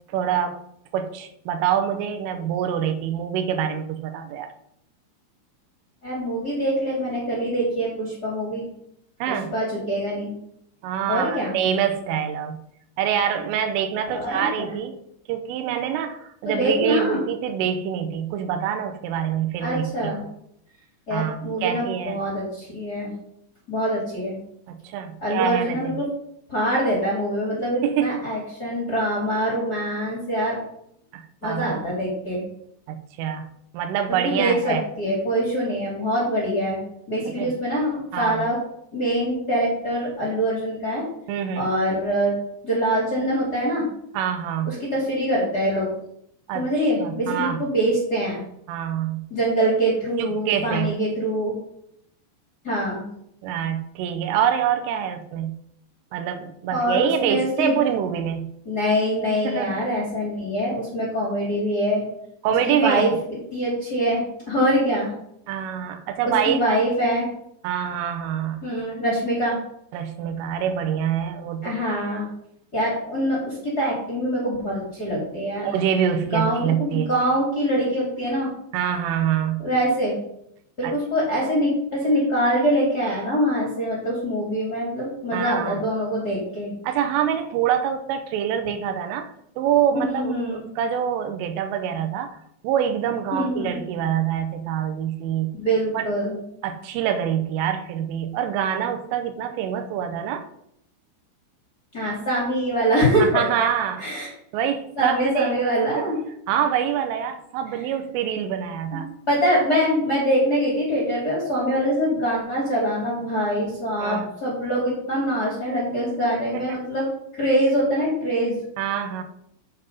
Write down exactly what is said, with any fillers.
थोड़ा कुछ बताओ मुझे, मैं बोर हो रही थी, मूवी के बारे में कुछ बता दो यार। यार मूवी देख ले, मैंने कल ही देखी है पुष्पा मूवी। हाँ। पुष्पा झुकेगा नहीं। और हाँ, क्या। Famous dialogue. अरे यार मैं देखना तो चाह और रही क्या। थी, क्योंकि मैंने ना तो जब देखना। रिलीज हुई थी देखी नहीं थी। कुछ बता ना उसके बारे में, फिर अच्छा। देखती हूँ। यार हाँ, मूवी ना कैसी है? बहुत अच्छी है। बहुत अच्छी है। अच्छा, क्या अल्लू है अर्जुन ना वैसे? बिल्कुल फाड़ देता है मूवी में, मतलब इतना एक्शन ड्रामा रोमांस यार। मजा आता है हाँ। देख के। अच्छा, मतलब मूवी बढ़िया देख है। सकती है, कोई इशू नहीं है, बहुत बढ़िया है। अच्छा। बेसिकली उसमें ना हाँ। सारा मेन कैरेक्टर अल्लू अर्जुन का है। हम्म हम्म। और जो लाल चंदन होता है ना, हाँ हाँ। उसकी तस्वीर करते हैं लोग। समझ रही है, अच्छा। बेसिकली हाँ। उसको बेचते हैं हाँ। जंगल के थ्रू, चुपके से। पानी के थ्रू। हाँ। हाँ ठीक है, और और क्या है उसमें? मतलब बस और यही है, उसमें बेचते हैं उसकी, पूरी मूवी में? नहीं नहीं यार ऐसा नहीं है, उसमें कॉमेडी भी है। उसकी कॉमेडी भी है? वाइफ इतनी अच्छी है। और क्या। हाँ अच्छा, उसकी वाइफ। वाइफ है। हाँ हाँ हाँ। हम्म रश्मिका। रश्मिका, अरे बढ़िया है वो तो। हाँ। यार उन उसकी तो एक्टिंग भी मेरे को बहुत अच्छी लगती है यार। मुझे भी उसकी गांव अच्छी बिल्कुल लगती है। गांव की लड़की होती है ना, हाँ हाँ हाँ। वैसे। बिल्कुल अच्छा। उसको ऐसे नि, ऐसे निकाल के लेके आया ना वहां से, मतलब उस मूवी में, मतलब मजा आता है हाँ। दोनों को देख के। अच्छा हाँ, मैंने थोड़ा सा उसका ट्रेलर देखा था ना, तो वो हम्म मतलब हम्म उसका जो गेटअप वगैरह था, वो एकदम गांव की हम्म लड़की वाला था, ऐसे सावली सी। बट बिल्कुल। अच्छी लग रही थी यार फिर भी। और गाना उसका कितना फेमस हुआ था ना। हाँ सामी वाला। हाँ हाँ हाँ, वही सामी सबने। सामी वाला। हाँ वही वाला यार, सबने उस पे रील बनाया था। पता है, मैं मैं देखने गई थी थिएटर पे, और स्वामी वाले से गाना चला ना भाई साहब, हाँ सब लोग इतना नाचने लग गए उस गाने में, मतलब क्रेज होता है ना, क्रेज। हाँ हाँ।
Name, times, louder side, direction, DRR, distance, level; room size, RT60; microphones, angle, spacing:
voice 1, 0.1-0.6 0.9-4.5 9.2-9.6 10.8-12.6 13.0-15.0 15.3-20.3 21.1-22.2 24.7-26.0 27.8-28.3 31.1-31.7 32.9-33.5 33.7-34.9 37.3-37.6 38.1-38.5 41.3-41.7 44.1-44.7 46.5-47.6 48.7-49.2 50.2-50.9 53.4-55.5 56.1-58.4 59.4-59.8 62.4-63.2 65.5-66.6 67.6-68.6 69.9-71.8 75.6-77.1 78.7-79.6 80.8-80.9 85.3-85.8 86.8-92.4 92.6-95.5 95.9-96.1 96.6-100.5 103.2-104.1 104.5-105.6 106.0-106.1 106.5-109.1 114.0-114.3 116.5-116.8 118.8-119.2, right 9 dB, 85° right, 8 dB, 3.4 m, -25 dB
voice 2, 6.0-8.7 9.3-10.3 11.1-11.5 14.1-14.8 16.4-17.2 19.6-20.2 21.1-23.1 23.7-24.4 25.2-26.1 26.5-30.6 31.4-32.4 34.2-36.8 37.1-38.6 38.9-41.0 41.6-42.4 42.6-43.9 44.7-45.9 46.5-48.4 49.3-51.5 52.6-53.0 56.7-57.8 58.6-62.1 62.7-63.1 63.5-65.1 66.2-67.3 68.6-69.6 71.6-72.3 72.7-75.7 76.3-78.5 79.6-80.2 80.8-86.7 89.9-90.6 93.3-93.8 95.6-96.4 101.9-103.4 104.0-104.3 105.0-106.2 108.9-117.1 117.4-118.6, equal, 30° left, -5 dB, 2.0 m, -24 dB
7.9 x 7.7 x 5.3 m, 0.74 s
omnidirectional pair, 5.8 m